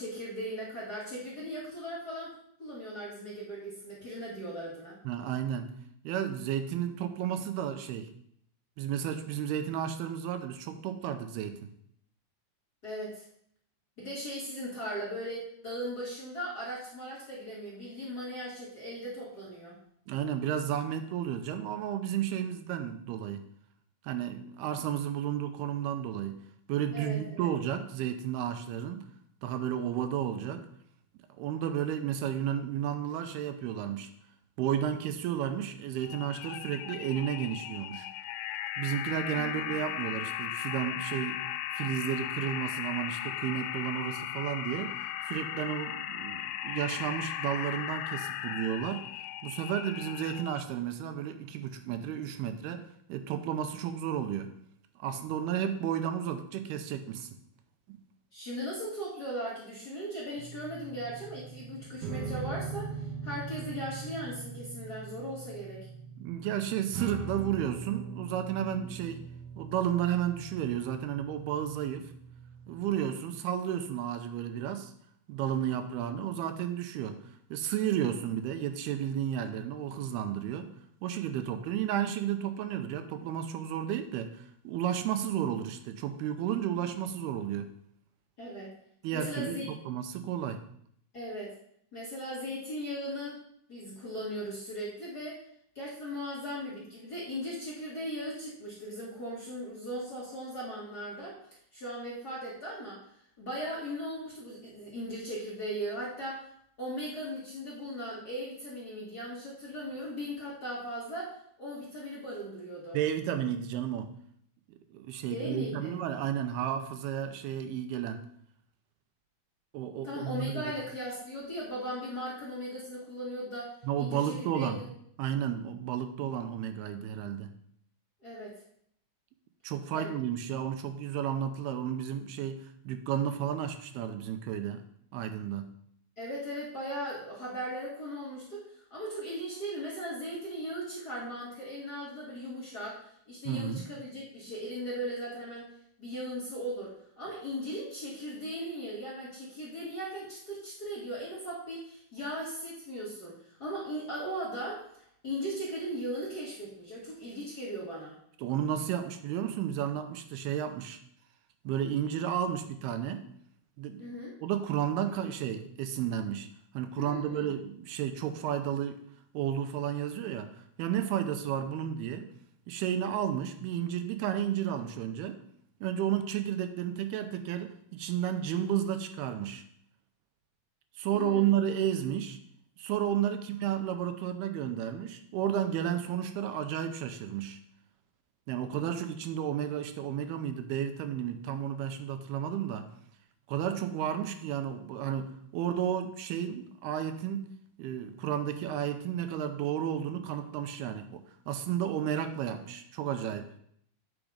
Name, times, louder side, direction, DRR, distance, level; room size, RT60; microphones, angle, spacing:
voice 1, 0.0-2.3 2.6-5.0 12.8-13.2 14.0-19.8 26.9-27.5 39.4-39.8 58.3-65.9 88.4-88.7 89.1-89.7 91.1-91.5 91.9-93.4 93.7-95.4 95.8-101.5 101.7-103.0 103.4-106.5 106.8-113.0 115.3-115.9 120.0-124.9 128.2-128.6 129.9-130.1 136.2-145.7 146.0-158.1 164.0-164.3 167.0-167.5 181.1-181.5, equal, 35° left, -7 dB, 1.9 m, -38 dB
voice 2, 5.1-5.7 6.0-8.1 8.8-11.7 20.1-23.4 24.0-26.4 26.7-29.1 29.4-30.7 31.4-34.1 34.6-38.1 38.8-41.4 41.7-49.1 49.4-54.5 55.0-57.3 57.9-58.0 66.2-69.2 69.6-72.1 72.7-74.9 75.3-77.2 77.5-80.7 81.0-87.7 89.0-90.6 112.9-114.1 114.9-118.2 119.7-120.7 123.8-124.8 125.2-127.5 129.6-134.8 135.1-135.7 143.5-143.8 158.4-161.0 161.6-163.3 163.8-164.0 164.4-166.5 166.7-169.0 169.3-172.3 172.7-175.4 175.8-179.6 181.0-182.4 182.8-187.6 188.5-192.9 193.5-197.5 197.8-203.5, right 10 dB, 80° right, 8 dB, 2.6 m, -32 dB
sound 1, 36.0-50.6, left 12 dB, 85° left, 2.4 m, -37 dB
sound 2, 60.4-72.9, right 5 dB, 65° right, 2.2 m, -41 dB
8.9 x 6.1 x 4.9 m, 0.68 s
omnidirectional pair, 4.5 m